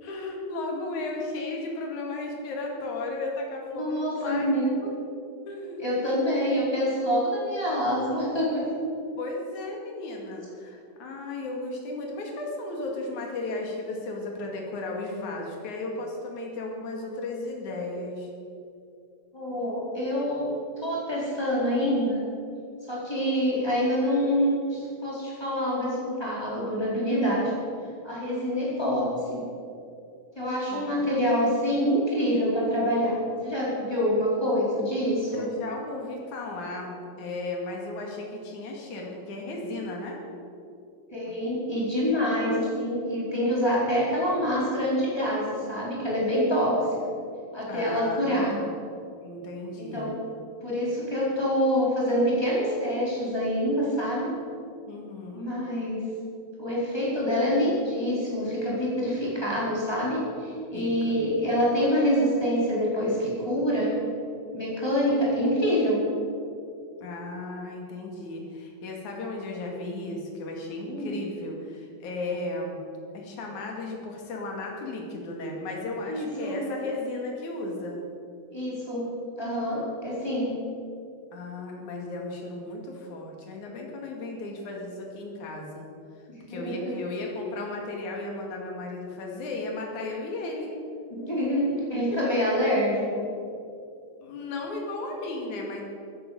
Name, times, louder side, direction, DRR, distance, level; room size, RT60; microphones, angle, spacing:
voice 1, 0.0-4.5 4.8-4.9 5.5-6.5 9.2-18.3 30.7-31.2 35.3-40.2 47.7-48.4 49.2-50.1 54.9-55.5 60.7-61.2 67.0-72.8 73.1-78.0 81.3-85.9 86.5-90.7 91.6-91.7 92.1-92.2 94.2-95.8, left 2 dB, 50° left, 0 dB, 3.0 m, -35 dB
voice 2, 3.7-4.7 5.8-8.8 19.3-20.5 20.8-22.2 22.9-27.5 28.0-29.4 30.4-35.5 41.1-47.1 47.5-48.6 49.8-50.2 50.6-54.3 55.3-56.0 56.6-64.0 64.5-66.0 70.9-71.1 76.1-76.6 78.5-79.0 79.4-80.5 86.3-86.9 91.1-91.6 91.9-93.2, equal, 5° left, -7 dB, 4.1 m, -26 dB
15.5 x 10.5 x 7.0 m, 2.5 s
omnidirectional pair, 5.5 m